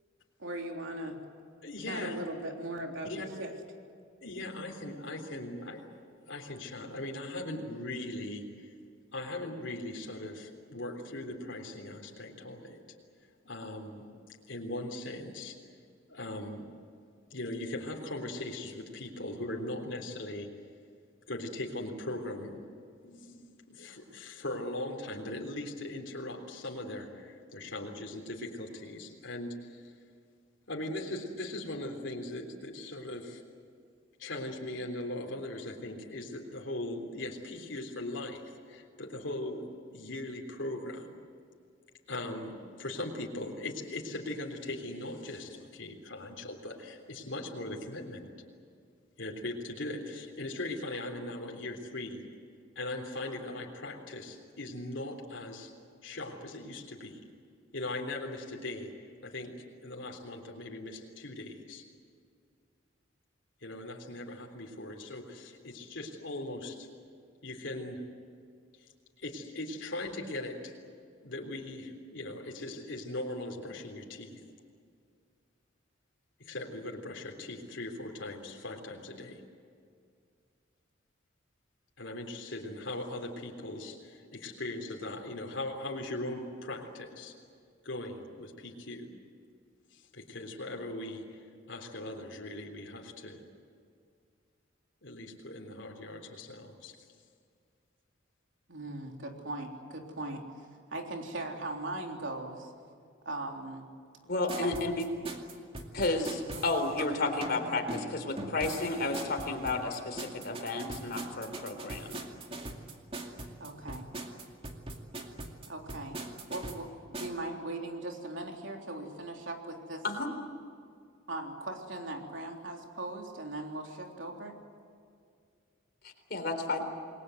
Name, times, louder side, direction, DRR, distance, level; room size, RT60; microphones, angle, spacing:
voice 1, 0.4-1.2 1.9-3.5 98.7-100.4 100.9-102.7 103.3-103.8 104.6-104.7 106.5-106.6 113.6-114.1 115.7-116.2 116.5-120.0 121.3-124.6, right 2 dB, 75° right, 2 dB, 3.5 m, -39 dB
voice 2, 1.6-2.2 3.0-3.3 4.2-5.9 6.3-8.7 9.1-12.8 13.5-14.1 14.5-15.6 16.1-16.7 17.3-20.5 21.3-22.6 23.0-29.9 30.7-33.4 34.2-41.1 42.1-48.3 49.2-52.2 52.8-55.7 56.0-57.2 57.7-58.9 59.2-59.6 59.8-61.8 63.6-66.9 67.4-68.0 69.2-70.7 71.2-74.4 76.4-79.4 82.0-87.3 87.8-89.1 89.9-91.2 91.7-93.4 95.0-97.0, left 1 dB, 70° left, 0 dB, 3.5 m, -39 dB
voice 3, 104.3-105.1 105.9-112.2 120.0-120.3 126.3-126.9, left 2 dB, 55° left, 5 dB, 3.7 m, -32 dB
sound 1, 104.5-117.4, right 2 dB, 30° right, 2.4 m, -41 dB
28.5 x 21.0 x 8.0 m, 2.2 s
head